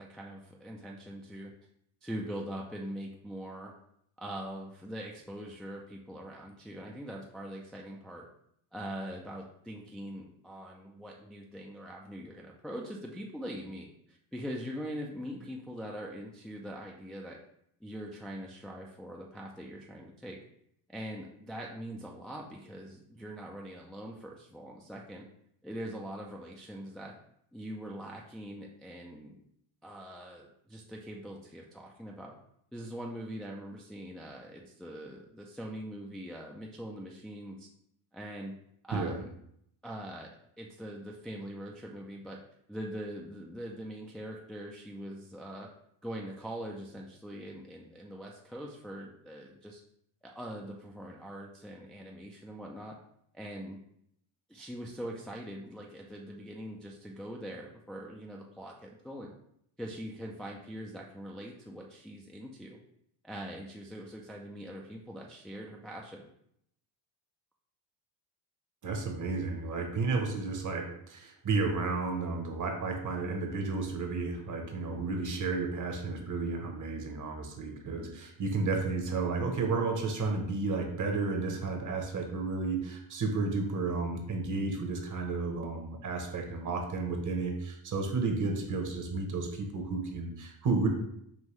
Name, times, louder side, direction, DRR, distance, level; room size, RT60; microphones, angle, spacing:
voice 1, 0.0-1.5 2.0-3.7 4.2-8.2 8.7-17.4 17.8-20.4 20.9-25.3 25.6-27.2 27.5-29.4 29.8-32.4 32.7-37.7 38.1-38.5 38.8-39.3 39.8-40.3 40.6-42.4 42.7-45.7 46.0-49.8 50.2-53.0 53.3-53.8 54.5-59.3 59.8-62.8 63.2-66.3, equal, ahead, -2 dB, 0.4 m, -42 dB
voice 2, 68.8-90.9, right 3 dB, 40° right, 3 dB, 1.0 m, -32 dB
5.6 x 2.6 x 3.1 m, 0.72 s
supercardioid pair, 80°, 49 cm